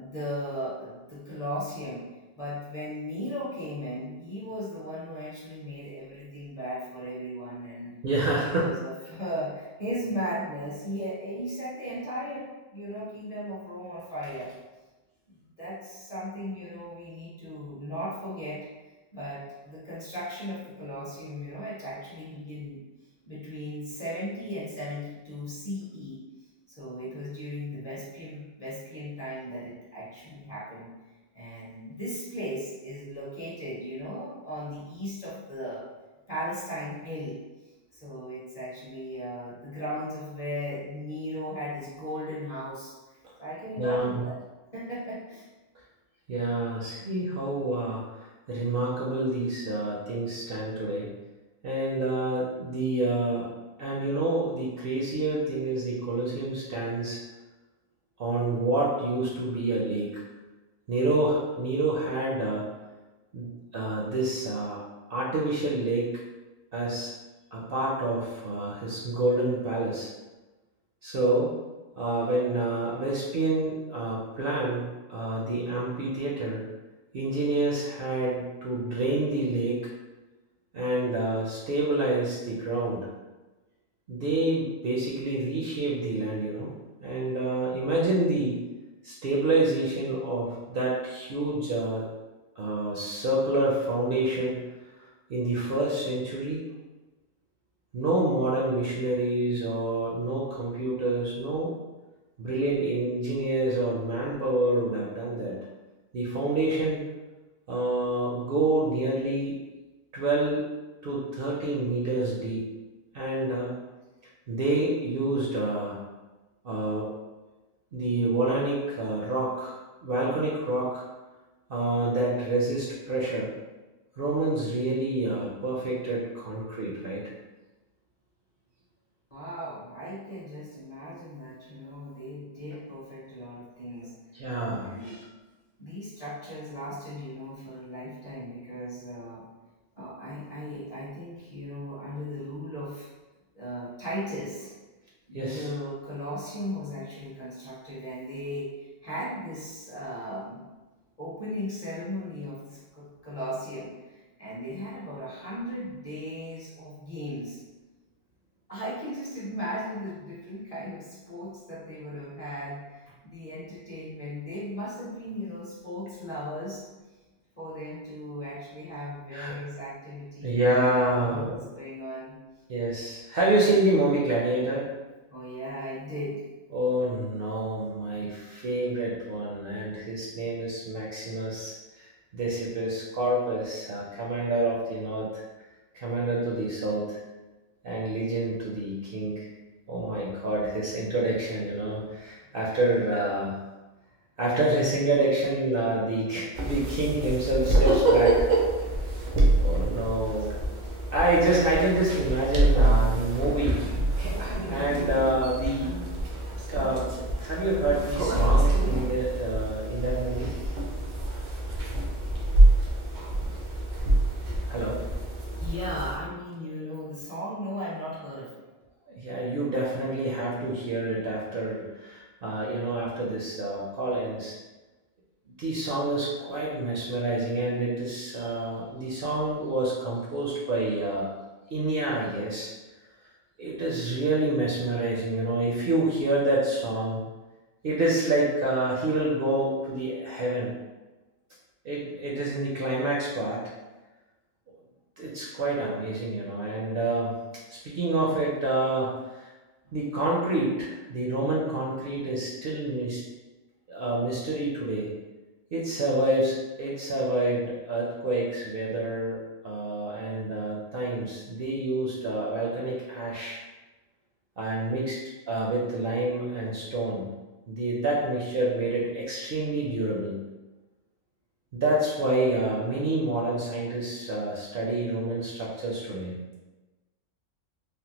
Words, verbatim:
the the Colosseum. But when Nero came in, he was the one who actually made everything bad for everyone, and Yeah. because of uh, his madness, he he set the entire you know kingdom of Rome on fire. That's something you know we need to not forget. But the construction of the Colosseum, you know it actually began between seventy and seventy-two CE. So it was during the vespian vespian time that it actually happened. And this place is located you know on the east of the Palestine hill. So it's actually uh, the grounds of where Nero had his golden house. So I can imagine Yeah. that. Yeah, see how uh, remarkable these uh, things stand today, and uh, the uh, and you know the crazier thing is the Colosseum stands on what used to be a lake. Nero Nero had uh, uh, this uh, artificial lake as a part of uh, his golden palace. So, uh, when uh, Vespian uh, planned uh, the amphitheater, engineers had to drain the lake and uh, stabilize the ground. They basically reshaped the land, you know. And uh, imagine the stabilization of that huge uh, uh, circular foundation in the first century. No modern missionaries or no computers, no brilliant engineers or manpower would have done that. The foundation uh, go nearly twelve to thirteen meters deep, and uh, they used uh, uh, the volcanic uh, rock, volcanic rock uh, that resist pressure. Romans really uh, perfected concrete, right? Wow, I can just imagine that, you know, they did perfect a lot of things. Yeah, And these structures lasted, you know, for a lifetime because uh, uh, I, I, I think, you know, under the rule of uh, Titus, yes, the Colosseum was actually constructed, and they had this um, opening ceremony of this Co- Colosseum, and they had about a hundred days of games. I can just imagine the different kind of sports that they would have had, the entertainment. They must have been, you know, sports lovers for them to actually have various activities and all yeah, this going on. yes. Have you seen the movie Gladiator? Oh yeah, I did. Oh no, my favorite one, and his name is Maximus Decipius Corpus, uh, commander of the north, commander to the south, and legion to the king. Oh my god, his introduction, you know, after uh, after his introduction, uh, the the king himself steps back. Oh no, I just I can just imagine uh, the movie and uh, the uh, have you heard the song in that uh, in that movie? Hello. Yeah, I mean, you know, the song, no, I've not heard of it. Yeah, you definitely have to hear it after uh, you know after this uh, call ends. The song is quite mesmerizing, and it is uh, the song was composed by uh, Inya, I guess. It is really mesmerizing. You know, if you hear that song, it is like uh, he will go to the heaven. It it is in the climax part. It's quite amazing, you know. And um speaking of it, uh, the concrete, the Roman concrete is still mis- a mystery today. It survives. It survived earthquakes, weather, uh, and uh, times. They used uh, volcanic ash and mixed uh, with lime and stone. The that mixture made it extremely durable. That's why uh, many modern scientists uh, study Roman structures today.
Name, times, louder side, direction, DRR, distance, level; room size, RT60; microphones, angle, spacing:
voice 1, 0.0-2.1 2.3-8.0 8.4-14.6 15.3-18.7 19.1-22.8 23.3-26.2 26.7-30.9 31.3-35.8 36.3-37.4 37.9-42.9 43.4-44.4 44.7-45.5 129.3-134.1 134.7-135.2 135.8-139.5 140.0-143.1 143.5-144.7 145.3-150.6 151.2-157.6 158.7-166.8 167.6-172.4 175.3-176.5 178.2-178.3 215.6-218.6, equal, 35° left, -8 dB, 0.7 m, -37 dB
voice 2, 8.0-8.7 43.8-44.2 46.3-51.1 51.6-53.5 53.8-57.2 58.2-60.2 60.9-62.7 63.3-64.8 65.1-66.1 66.7-67.1 67.5-70.1 71.0-71.5 72.0-76.6 77.1-79.8 80.7-83.1 84.1-86.7 87.0-88.6 89.0-92.0 92.6-94.6 95.3-96.6 97.9-101.7 102.4-105.5 106.1-107.0 107.7-109.6 110.1-110.6 111.0-112.6 113.1-113.8 114.5-116.0 116.6-117.1 117.9-121.0 121.7-123.5 124.2-127.2 134.3-135.2 145.3-145.6 169.3-169.5 170.4-171.6 172.7-174.9 176.7-185.4 185.9-187.2 187.8-189.5 189.9-193.6 194.4-198.4 199.6-200.6 201.1-203.8 204.7-205.9 206.7-210.5 214.7-215.0 219.1-224.6 225.6-231.3 231.7-232.7 233.6-237.2 237.8-240.8 241.8-243.7 245.2-247.3 247.7-249.5 249.9-253.2 253.9-255.2 255.7-259.4 259.6-263.6 264.6-265.2 265.5-267.3 267.7-270.4 271.7-276.4, right 2 dB, 60° right, -4 dB, 0.6 m, -28 dB
sound 1, 196.5-216.2, right 2 dB, 85° right, 1.0 m, -25 dB
3.5 x 2.1 x 2.8 m, 1.1 s
omnidirectional pair, 1.3 m